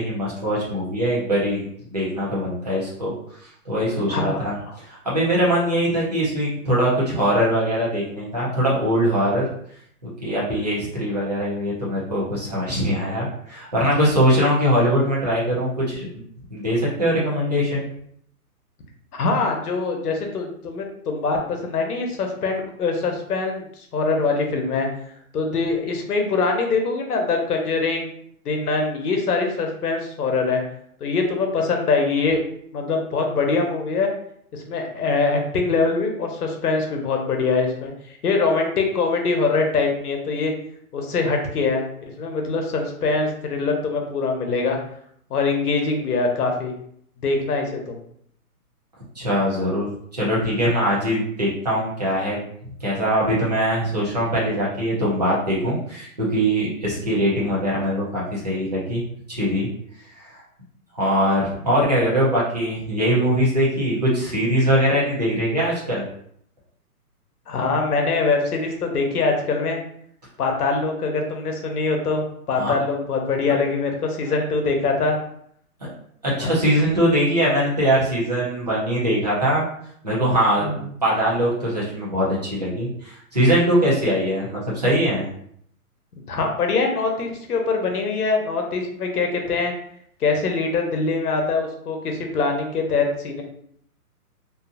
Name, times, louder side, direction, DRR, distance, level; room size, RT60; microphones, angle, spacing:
voice 1, 0.0-1.6 1.9-3.1 3.6-4.5 4.9-9.5 10.0-16.1 16.5-17.9 49.2-52.4 52.6-59.0 59.3-59.7 60.2-60.4 60.9-66.1 72.6-72.7 75.8-75.9 76.2-79.6 80.0-85.3, equal, 30° right, -7 dB, 0.5 m, -22 dB
voice 2, 4.1-4.7 19.1-24.9 25.3-28.1 28.4-30.6 31.0-32.4 32.7-34.1 34.5-37.9 38.2-40.5 40.9-41.8 42.2-44.8 45.3-46.7 47.2-48.0 67.5-69.8 70.4-75.2 76.3-76.5 80.6-80.8 86.3-89.7 90.2-93.4, left 4 dB, 80° left, 3 dB, 0.8 m, -23 dB
2.6 x 2.5 x 2.4 m, 0.67 s
hypercardioid pair, 175°, 45 cm